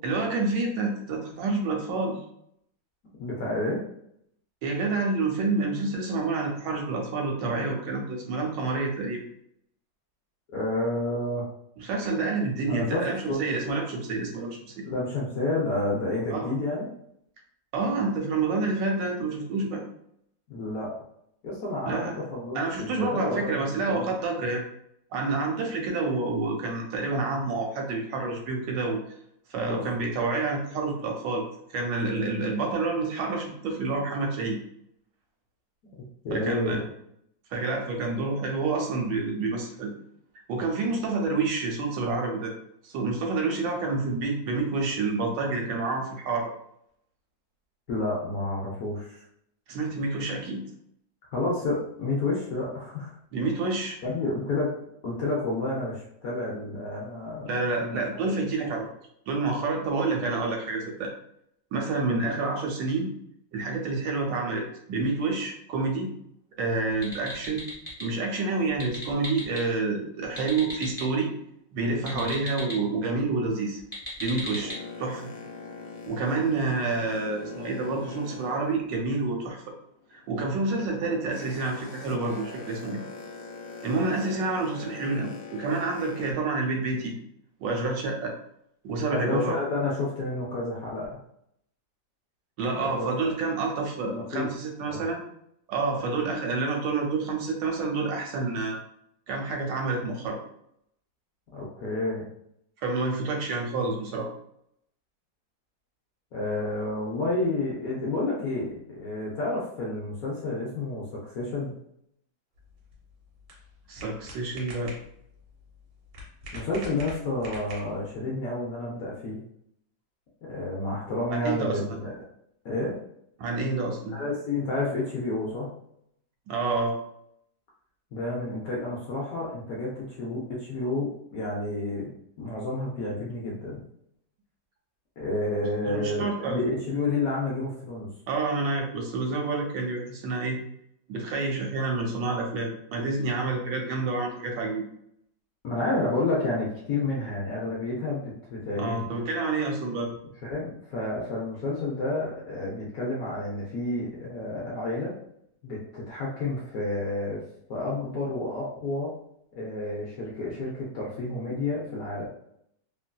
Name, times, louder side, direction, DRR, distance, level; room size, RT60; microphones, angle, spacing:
voice 1, 0.0-2.2 4.6-9.2 11.8-14.8 16.3-16.6 17.7-19.8 21.9-22.1 22.5-24.6 25.1-29.0 29.5-31.4 31.7-34.6 36.3-36.8 37.5-39.9 40.5-42.5 42.8-46.5 49.7-50.6 53.3-54.0 57.4-58.9 59.3-61.1 61.7-63.1 63.5-66.1 66.6-67.6 68.0-71.3 71.7-73.8 74.2-75.3 76.1-79.7 80.1-83.0 83.8-87.1 87.6-88.3 88.8-89.5 92.6-95.2 95.7-98.8 99.3-100.4 102.8-104.3 113.9-114.9 121.3-121.8 123.4-124.2 126.5-127.0 135.8-136.6 138.3-140.6 141.1-144.8 148.7-150.1, right 3 dB, 75° right, 1 dB, 1.2 m, -28 dB
voice 2, 3.2-3.8 10.5-11.5 12.7-13.4 14.8-16.9 20.5-20.9 21.4-24.1 29.6-29.8 36.2-36.9 47.9-49.2 51.3-53.1 54.0-54.7 55.0-58.0 58.2-58.4 62.0-62.2 72.1-72.3 89.1-91.1 92.8-93.3 94.1-94.5 94.9-95.0 101.5-102.3 106.3-111.7 116.5-119.4 120.4-122.1 122.6-123.0 124.1-125.7 128.1-132.1 132.4-133.8 135.2-138.1 145.6-149.1 150.4-155.1 155.6-157.4 157.7-159.2 159.5-162.3, left 2 dB, 65° left, -4 dB, 0.9 m, -30 dB
sound 1, 66.9-68.1 68.7-69.6 70.2-71.0 71.9-72.8 73.8-74.8, left 1 dB, 40° left, 0.3 m, -37 dB
Boat Water vehicle, 74.6-79.6 80.0-86.3, left 4 dB, 90° left, 0.7 m, -42 dB
sound 2, 112.6-118.2, equal, 55° right, 1.1 m, -45 dB
3.0 x 2.5 x 2.2 m, 0.73 s
omnidirectional pair, 2.1 m